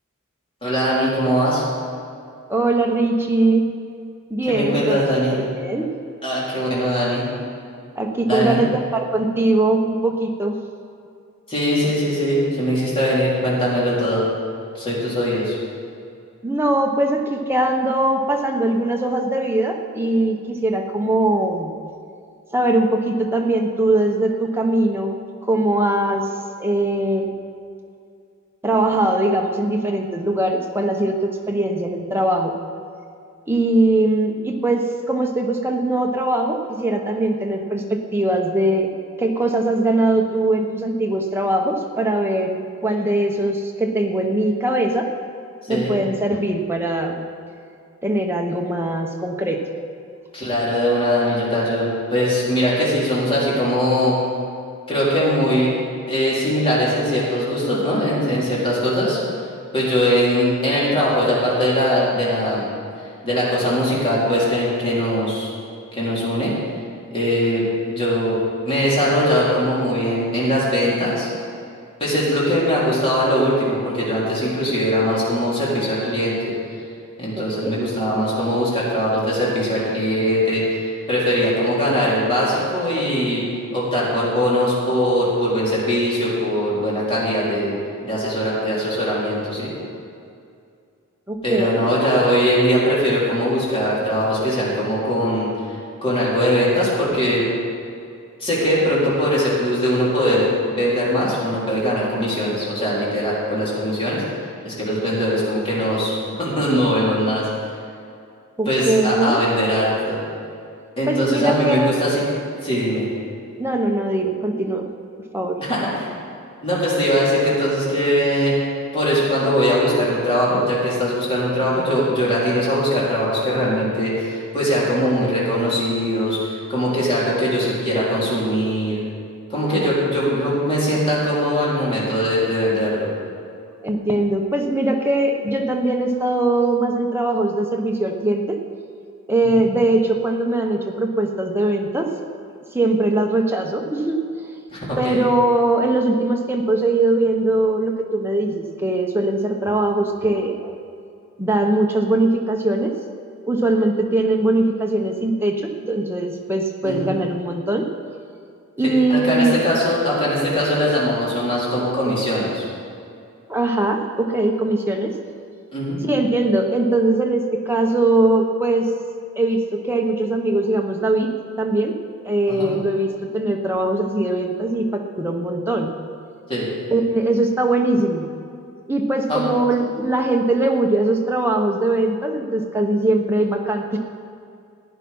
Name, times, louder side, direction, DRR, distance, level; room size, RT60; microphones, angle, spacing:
voice 1, 0.6-1.6 4.4-5.4 6.2-7.2 8.3-8.6 11.5-14.3 14.7-15.6 45.7-45.9 50.3-54.2 54.9-55.7 56.1-59.2 59.7-62.7 63.2-65.5 65.9-66.5 67.1-71.3 72.0-76.5 77.2-83.4 83.7-87.7 88.0-89.7 91.4-95.5 96.0-97.5 98.4-104.2 104.6-107.5 108.7-110.2 111.0-112.2 112.6-113.1 115.6-116.1 116.6-118.5 118.9-129.0 129.5-133.1 144.7-145.2 156.8-157.1 159.1-162.6 165.7-166.0 172.5-172.7 176.5-176.7 179.3-179.4, equal, 25° left, -7 dB, 4.2 m, -21 dB
voice 2, 2.5-3.7 4.3-5.0 5.3-5.9 8.0-10.5 16.4-21.7 22.5-25.2 25.4-26.3 26.6-27.3 28.6-32.5 33.5-38.9 39.2-45.1 45.7-47.2 48.0-49.6 77.3-77.7 91.3-91.8 108.6-109.4 111.1-111.9 113.6-114.9 115.3-115.6 129.7-130.0 133.8-138.6 139.3-142.1 142.7-144.2 144.9-150.7 151.4-152.9 153.5-157.8 158.8-159.7 163.5-165.1 166.0-168.9 169.4-171.3 171.6-172.0 172.2-175.9 176.9-178.3 178.9-184.0, right 2 dB, 10° right, 2 dB, 1.0 m, -21 dB
15.0 x 10.0 x 5.5 m, 2.3 s
head